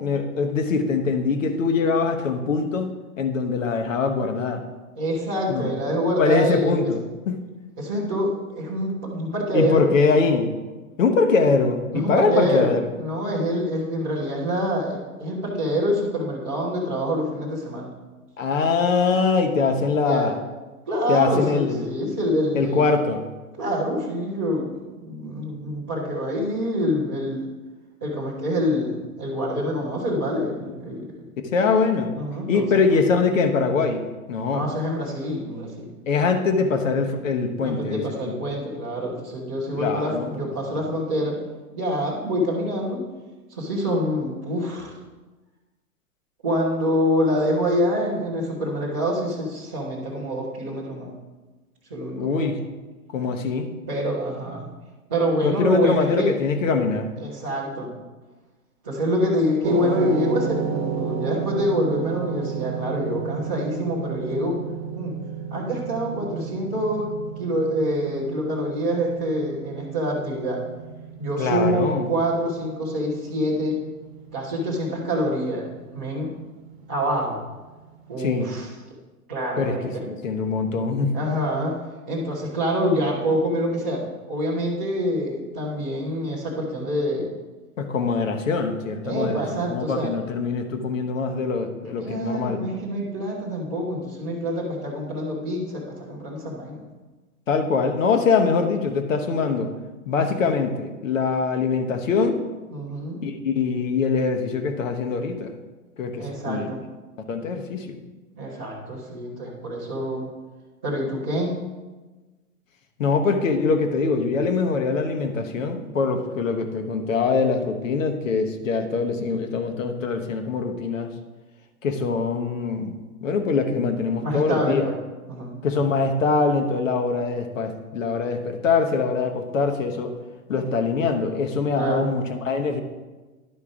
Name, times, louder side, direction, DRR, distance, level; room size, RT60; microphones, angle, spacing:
voice 1, 0.0-2.9 3.2-4.6 5.5-5.7 6.2-7.4 9.5-10.5 11.0-12.8 18.4-20.4 21.1-22.0 22.5-23.3 31.5-32.1 32.5-34.6 36.1-38.3 39.8-40.3 52.2-52.6 53.1-53.7 55.4-57.1 71.4-72.1 78.2-78.5 79.6-79.7 80.1-81.2 87.8-92.6 97.5-99.7 100.1-102.4 103.2-105.5 106.0-106.7 107.3-108.0 113.0-121.1 121.8-124.9 125.6-130.1 130.5-132.8, left 4 dB, 60° left, 6 dB, 1.1 m, -23 dB
voice 2, 4.9-6.8 7.8-9.9 11.9-12.7 13.0-17.9 20.0-20.3 20.9-22.9 23.6-24.7 25.0-27.5 28.0-31.0 32.1-32.7 34.5-35.9 37.6-41.4 41.7-43.0 43.6-44.9 46.4-51.1 51.9-52.5 53.9-54.7 55.1-56.3 57.2-58.0 58.8-64.6 64.9-65.1 65.5-67.0 67.4-70.6 71.2-73.8 74.3-75.7 75.9-76.3 76.9-77.4 78.1-78.7 79.3-80.0 81.1-81.7 82.1-87.3 89.0-90.1 92.0-96.8 102.7-103.2 106.2-106.8 108.4-110.3 110.8-111.6 124.2-125.0 125.3-125.5 131.8-132.1, equal, 10° right, -12 dB, 0.3 m, -26 dB
sound 1, 59.6-77.9, right 7 dB, 40° right, 1.1 m, -33 dB
11.0 x 4.7 x 4.9 m, 1.2 s
figure-of-eight pair, 110°, 45 cm